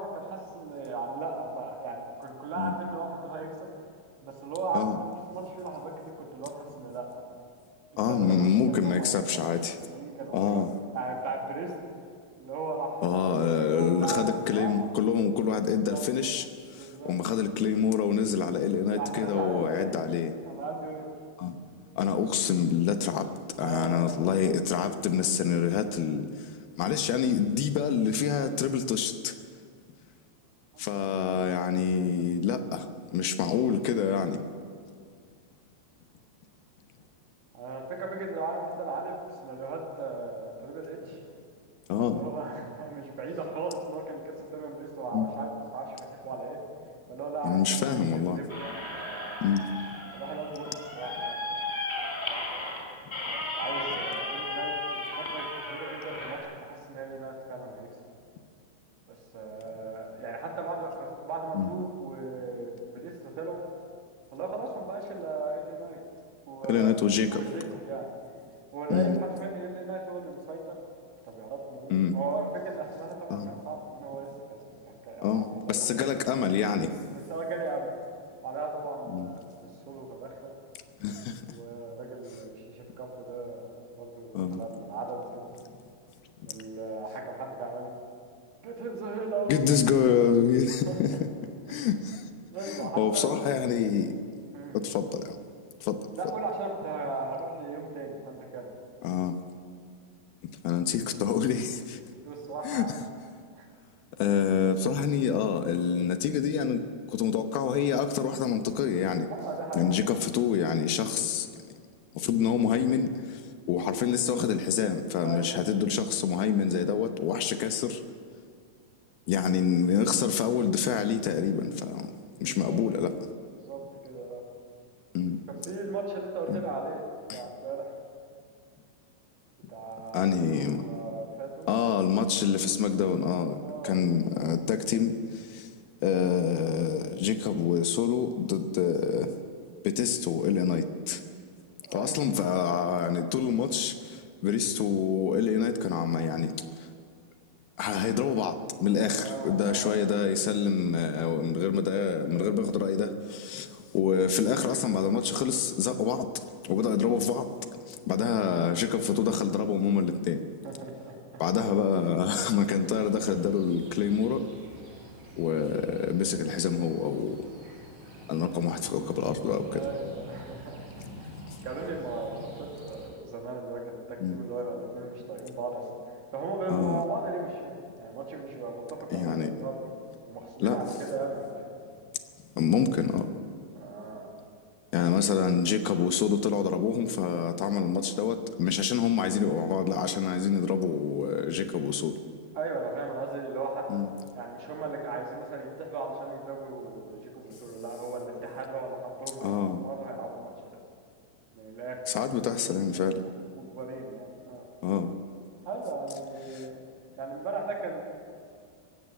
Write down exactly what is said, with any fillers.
كنت حاسس ان يعني لا يعني كان كلها عارفه ان هو محمود هيكسب، بس اللي هو اه في ماتش فيه لحظات كتير كنت اللي هو حاسس ان لا اه ممكن ما يكسبش عادي. اه يعني بتاع بريست اللي هو راح اه اللي خد الكليم كلهم، كل واحد ادى الفينش وما خد الكليمورا ونزل على ال نايت كده وعد عليه. آه. انا اقسم بالله اترعبت، انا والله اترعبت من السيناريوهات ال... معلش يعني دي بقى اللي فيها تريبل تشت، فيعني لا مش معقول كده يعني. الفكره فكره لو عارف انت عارف سيناريوهات تريبل اتش اه مش بعيده خالص ان هو كان كسب دايما بريست ومش عارف ما عارفش بيحكوا على ايه، فاللي هو لا انا مش فاهم والله. حتى بعد بعد ما مبروك وبريست طلعوا والله خلاص ما بقاش الا ال نايت وجيكوب يعني، هو لازم حرفيا ال نايت هو اللي مسيطر. طب يا رب هو فكره الاحساسات طبعا كان صعب ان هو لسه اه بس جالك امل يعني. بس هو جالي امل بعدها طبعا السولو في الاخر والراجل شيف كاب ده برضه عدد الحكم حتى عمل Get this girl. هو بصراحة يعني اتفضل يعني اتفضل. لا قول عشان هروح ليوم تاني فانت كده. اه انا نسيت كنت هقول ايه. آه بصراحة يعني اه النتيجة دي يعني كنت متوقعها هي أكتر واحدة منطقية يعني. يعني جيكوب فوتو يعني شخص المفروض إن هو مهيمن وحرفيا لسه واخد الحزام، فمش هتدوا لشخص مهيمن زي دوت ووحش كاسر يعني نخسر في اول دفاع ليه تقريبا، فمش مقبوله. لا بالظبط كده. كان في الماتش اللي انت قلت لي عليه بتاع امبارح بتاع انهي اه الماتش اللي في سماك داون اه كان تاج تيم آه جيكوب وسولو ضد آه بيتيستو وال نايت. اصلا يعني طول الماتش بريستو وال نايت كانوا عم يعني هيضربوا بعض من الاخر، ده شويه ده يسلم من غير ما ده من غير ما ياخد راي ده، وفي الاخر اصلا بعد الماتش خلص زقوا بعض وبداوا يضربوا في بعض. بعدها جيكوب فوتو دخل ضربهم هما الاثنين. بعدها بقى ماكنتاير دخل اداله الكليمورا ومسك الحزام هو او انا رقم واحد في كوكب الارض بقى وكده. كمان زمان الراجل التكتيم اللي هو مش طايقين بعض فهم بقوا مع بعض ليه مش يعني ماتش مش متفق يعني لا ممكن اه يعني مثلا جيكوب وسودو طلعوا ضربوهم فاتعمل الماتش دوت مش عشان هم عايزين يبقوا مع بعض، لا عشان عايزين يضربوا جيكوب وسودو. ايوه انا فاهم قصدي اللي هو حتى يعني مش هم اللي عايزين مثلا يتفقوا علشان يضربوا جيكوب وسودو، لا هو الاتحاد هو اللي حطهم اه هيلعبوا الماتش ده. ساعات بتحصل يعني فعلا اه يعني امبارح ده كان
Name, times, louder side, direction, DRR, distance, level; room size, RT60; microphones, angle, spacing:
voice 1, 0.0-3.7 4.2-7.3 8.1-9.4 9.8-10.7 10.9-11.7 12.4-14.7 15.6-16.1 16.8-17.1 19.0-20.0 20.4-21.1 23.6-24.2 30.7-30.9 37.5-39.2 39.4-41.2 42.0-46.6 47.1-47.9 48.3-49.6 50.1-51.4 53.2-57.9 59.1-63.6 64.3-66.0 66.5-66.9 67.3-68.1 68.7-70.8 71.2-74.6 74.9-75.9 77.3-77.9 78.4-80.5 81.5-85.4 86.5-87.9 88.6-90.0 90.9-91.2 91.7-91.9 92.5-93.3 94.5-94.8 96.2-98.7 102.3-103.0 103.6-103.7 109.3-109.9 115.2-115.5 122.4-122.8 123.6-124.5 125.7-127.0 127.3-127.9 129.7-130.2 130.5-131.7 133.6-133.9 141.8-142.2 149.1-149.9 154.7-154.8 160.6-161.4 169.7-171.3 171.6-179.9 180.3-181.7 183.8-184.3 192.5-194.0 194.3-200.8 201.5-202.2 202.9-204.7 205.6-206.8 207.2-208.0, right 3 dB, 85° right, 1 dB, 4.7 m, -37 dB
voice 2, 8.0-9.8 10.3-10.7 13.0-16.5 16.7-20.3 21.4-21.6 22.0-23.3 23.6-29.4 30.8-34.4 41.9-42.2 45.1-45.3 47.4-48.4 49.4-49.7 61.5-61.7 66.7-67.4 68.9-69.2 71.9-72.2 73.3-73.5 75.2-77.1 79.1-79.3 81.0-81.4 84.3-84.6 89.5-91.3 91.7-92.3 92.6-94.1 94.7-95.4 95.8-96.1 99.0-99.4 100.6-102.0 102.6-103.0 104.2-106.8 107.1-109.3 109.7-111.5 112.1-113.4 113.7-118.0 119.3-122.1 122.4-123.1 125.1-125.4 126.5-126.6 127.3-127.4 130.1-130.8 131.7-133.6 133.8-135.7 136.0-139.3 139.8-141.2 141.9-146.5 147.8-157.5 157.9-160.4 161.4-164.4 165.4-167.4 168.3-169.8 174.2-174.4 176.7-177.0 179.1-179.5 180.6-180.8 182.6-183.3 184.9-192.2 193.9-194.1 199.4-199.8 202.1-203.2 204.8-205.1 206.5-206.7, left 8 dB, 70° left, 8 dB, 2.5 m, -27 dB
sound 1, 48.5-56.4, left 2 dB, 10° left, 3.2 m, -35 dB
sound 2, 162.8-173.1, left 1 dB, 40° right, 6.6 m, -46 dB
17.0 x 16.0 x 9.7 m, 2.1 s
omnidirectional pair, 5.1 m